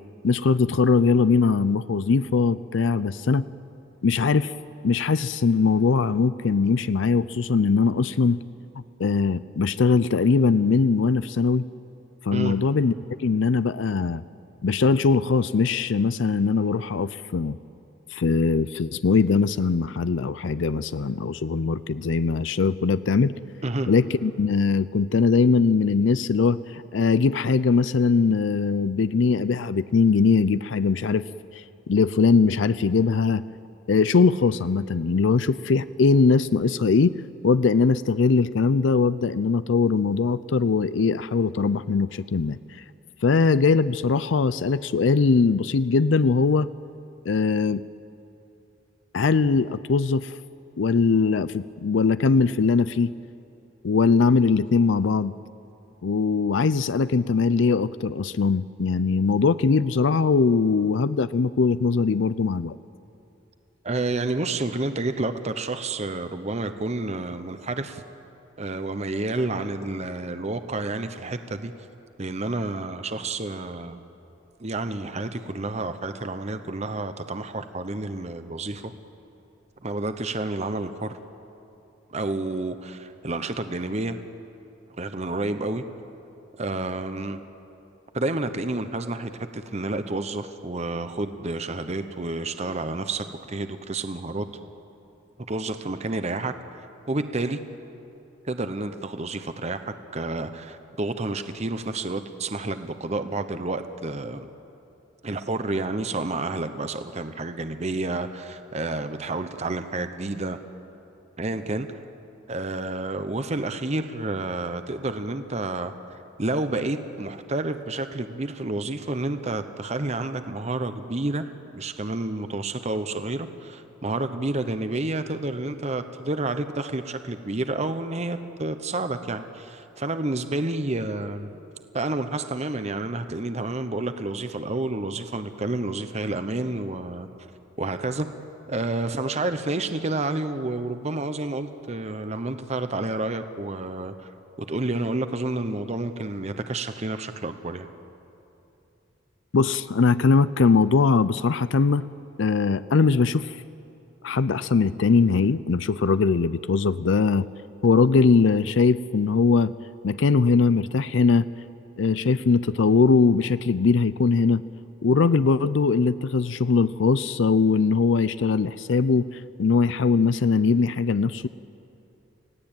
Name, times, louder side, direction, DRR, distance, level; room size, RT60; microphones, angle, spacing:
voice 1, 0.2-3.4 4.0-4.5 4.8-8.4 9.0-11.6 12.2-12.9 13.2-14.2 14.6-17.6 18.1-23.3 23.9-31.3 31.9-33.4 33.9-37.2 37.4-42.6 43.2-46.7 47.3-47.8 49.1-50.3 50.8-53.1 53.8-55.3 56.0-62.8 149.5-152.0 152.4-153.6 154.2-157.5 157.8-159.7 160.0-161.5 162.0-164.6 165.0-171.5, left 4 dB, 80° left, 15 dB, 0.5 m, -21 dB
voice 2, 63.8-68.0 68.6-71.7 72.2-74.0 74.6-78.9 79.8-81.2 82.1-84.2 85.0-85.8 86.6-87.4 88.1-94.5 95.5-97.6 98.4-104.5 105.2-110.6 111.4-112.0 112.5-121.4 121.7-131.5 131.9-137.3 137.8-138.3 138.7-144.3 144.6-147.9, right 2 dB, 35° right, 9 dB, 0.9 m, -30 dB
29.5 x 17.5 x 8.9 m, 2.8 s
head